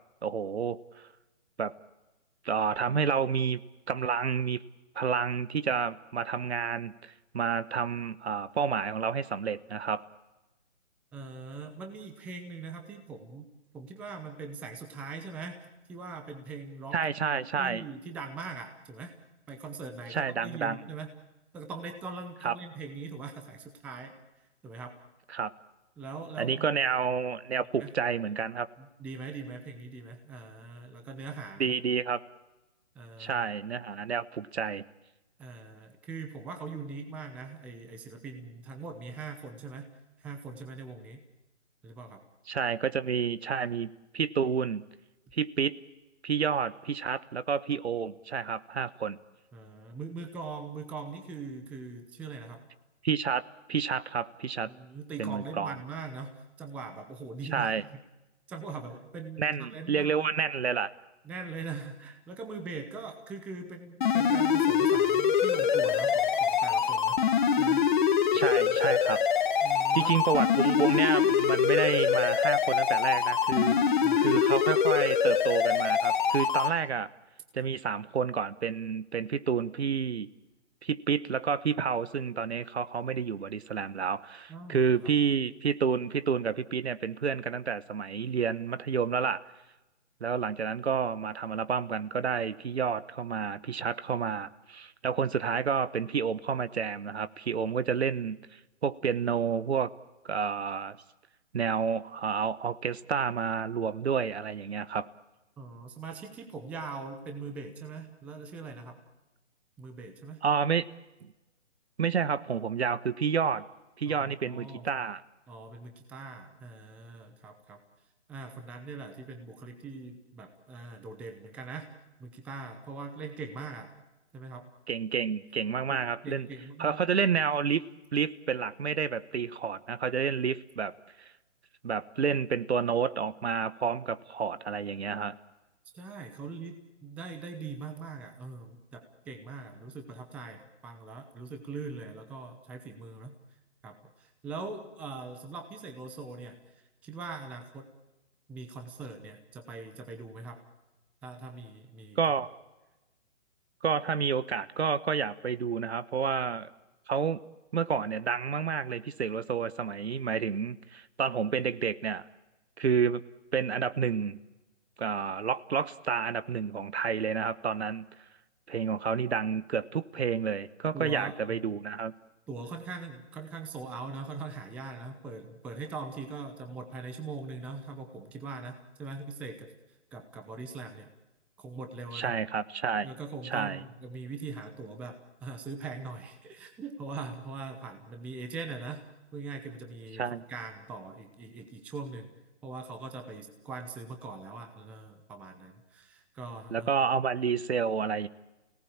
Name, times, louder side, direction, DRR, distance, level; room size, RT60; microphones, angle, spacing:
voice 1, 0.2-1.1 1.6-1.7 2.4-3.6 3.9-4.6 4.9-10.0 16.9-17.8 20.1-20.8 22.4-22.5 25.3-25.5 26.4-28.7 31.6-32.2 33.2-34.8 42.5-44.8 45.3-45.7 46.2-49.2 53.0-53.4 53.7-54.7 55.2-55.7 57.5-57.8 59.4-60.9 68.3-69.2 69.9-77.1 77.5-80.3 80.8-89.4 90.2-98.4 98.8-99.9 100.2-101.0 101.5-105.1 110.4-110.8 111.2-111.3 112.0-113.6 114.0-115.2 124.9-126.5 126.8-127.8 128.1-130.9 131.2-131.3 131.8-135.4 152.2-152.5 153.8-156.7 157.1-157.4 157.7-162.3 162.8-163.2 163.5-164.4 165.0-168.0 168.7-172.1 182.1-183.1 183.4-183.8 190.2-190.4 196.7-198.3, right 6 dB, 60° right, 17 dB, 1.2 m, -30 dB
voice 2, 11.1-17.0 17.3-19.1 19.5-21.1 21.5-24.2 24.6-24.9 26.0-26.7 27.8-27.9 28.8-31.7 32.9-33.4 35.4-39.9 40.2-41.2 41.8-42.2 49.5-52.6 54.6-57.9 58.5-60.3 61.2-67.2 67.5-67.9 68.3-68.5 69.6-70.2 74.0-74.4 84.5-85.1 105.6-109.0 109.8-110.4 114.0-114.9 115.5-117.8 118.3-121.9 122.2-123.9 124.3-124.7 125.9-127.0 135.9-143.4 143.8-147.9 148.5-150.6 151.2-152.2 170.9-171.6 172.5-179.7 180.1-181.1 181.6-182.3 183.0-189.0 189.3-192.3 192.6-196.9, right 4 dB, 5° right, 5 dB, 0.8 m, -41 dB
sound 1, 64.0-76.7, left 8 dB, 40° left, 1.7 m, -24 dB
29.5 x 18.5 x 8.8 m, 1.1 s
hypercardioid pair, 150°, 37 cm